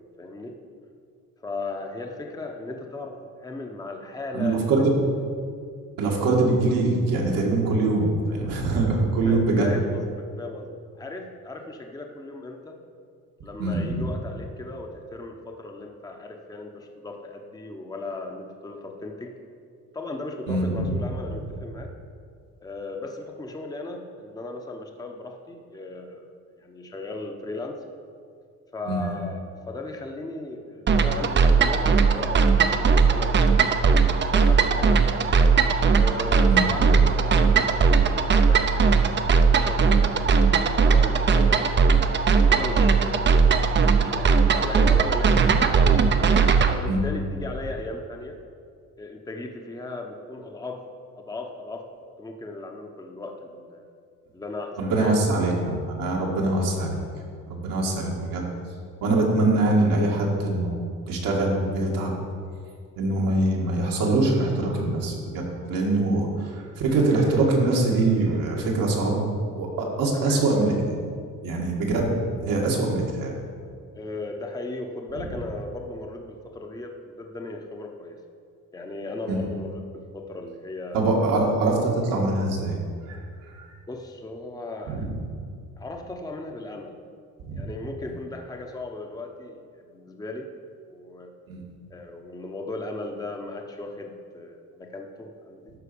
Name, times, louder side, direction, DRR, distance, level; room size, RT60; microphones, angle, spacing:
voice 1, 0.2-0.6 1.4-4.9 9.2-12.8 13.4-19.4 19.9-21.9 22.6-27.8 28.7-35.2 35.9-41.8 42.3-43.8 44.0-45.8 46.3-48.4 49.0-50.8 51.2-51.9 52.2-53.9 54.3-55.2 57.9-58.2 70.1-70.5 73.9-78.2 78.7-81.0 83.9-85.1 85.8-87.0 87.5-90.5 90.9-91.3 91.9-95.7, left 2 dB, 10° left, 3 dB, 0.8 m, -37 dB
voice 2, 4.3-5.0 6.0-9.8 13.6-14.0 20.5-20.9 28.9-29.1 36.5-36.7 46.9-47.0 54.8-57.0 57.5-58.4 59.0-62.1 63.0-71.0 71.4-72.2 72.4-73.3 79.3-79.4 80.9-82.8 83.1-83.2 83.5-83.7 84.9-85.2 87.4-87.6 91.5-91.6, right 2 dB, 85° right, -1 dB, 2.1 m, -23 dB
sound 1, 30.9-46.7, right 5 dB, 35° right, 0.6 m, -19 dB
12.0 x 4.1 x 6.9 m, 2.2 s
cardioid pair, 115°, 33 cm